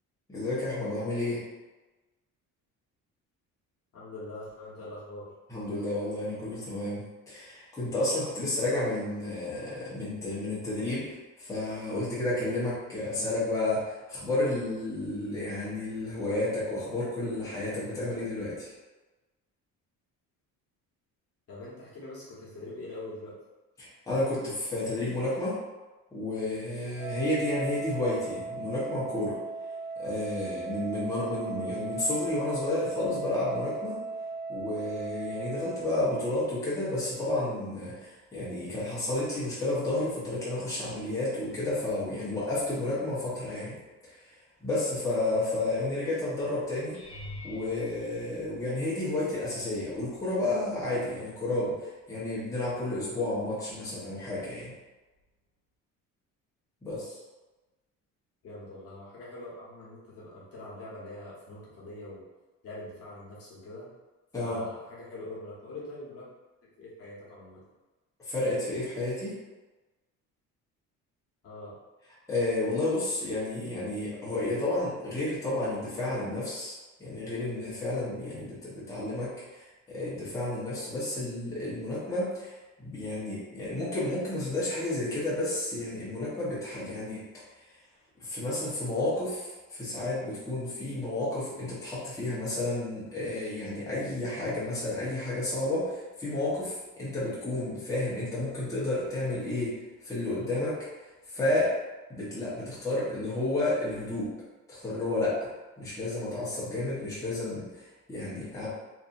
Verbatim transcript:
ازيك يا احمد عامل ايه؟ الحمد لله تمام. انت إيه الاخبار؟ الحمد لله والله انا كله تمام. كنت اصلا كنت لسه راجع من آه، من الت- من التدريب، فقلت كده اكلمك اسالك بقى اخبار ال... يعني هواياتك واخبار كل حياتك، بتعمل ايه دلوقتي؟ طب انت احكي لي بس، كنت في تدريب ايه الاول دلوقتي؟ انا كنت في تدريب ملاكمة، وهي دي يعني هي دي هوايتي، يعني ملاكمة وكورة. آه، من من من يعني من صغري وانا صغير خالص بلعب ملاكمة، ويعني دخلت بقى بطولات وكده، بس طبعا آه، يعني كان حصلت لي مشكلة في ظهري فاضطريت ان انا اخش عمليات وكده، ف يعني وقفت الملاكمة فترة يعني. بس ف... ف يعني رجعت اتدرب تاني، و... ويعني هي دي هوايتي الأساسية، والكورة بقى عادي يعني الكورة ب- يعني بنلعب كل أسبوع ماتش مثلا أو حاجة يعني. بس جامد والله. هو حاجه حلوه قوي عموما ان انت تبقى بتلعب لعبه اللي هي فنون قتاليه ولعبه دفاع عن النفس وكده. اه. فحاجه حلوه قوي الملاكمه. قول لي طيب، الملاكمه بتفرق في ايه في حياتك عموما؟ فرقت في ايه في حياتي؟ اه. آه والله بص، يعني يعني هو هي طبعا غير طبعا الدفاع عن النفس، يعني غير ان فعلا يعني بت بتعلمك آه، الدفاع عن النفس، بس ال- الملاكمة يعني يعني ممكن ممكن ما تصدقش حاجة زي كده، بس يعني الملاكمة بتح يعني في مثلا في مواقف، في ساعات بتكون في مواقف انت بتحط فيها مثلا آه، يعني اي حاجة، مثلا اي حاجة صعبة، في مواقف انت بتكون فاهم انت ممكن تقدر تعمل ايه في اللي قدامك، ف بت لا بتختار اللي هو الهدوء، تختار اللي هو لا، مش لازم اتعصب جامد، مش لازم يعني.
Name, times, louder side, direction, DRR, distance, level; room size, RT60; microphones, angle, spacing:
voice 1, 0.3-1.4 5.5-18.7 23.8-25.6 26.1-29.4 30.0-34.0 34.5-43.7 44.0-44.3 44.6-47.0 47.4-54.7 56.8-57.2 64.3-64.6 68.2-69.3 72.3-87.2 87.6-87.7 88.2-100.8 101.3-101.7 102.1-104.3 104.7-105.5 105.8-108.7, left 2 dB, 10° left, -10 dB, 0.9 m, -31 dB
voice 2, 3.9-5.3 21.5-23.4 58.4-62.2 62.6-63.9 64.4-66.2 66.8-67.6 71.4-71.7, left 2 dB, 45° left, -7 dB, 1.1 m, -43 dB
Wind instrument woodwind instrument, 27.0-36.3, right 3 dB, 30° right, 0.4 m, -37 dB
sound 1, 46.9-49.2 49.9-50.4 50.7-50.9 55.2-55.3, left 1 dB, 80° left, 0.7 m, -46 dB
2.7 x 2.5 x 2.5 m, 1.2 s
cardioid pair, 130°, 33 cm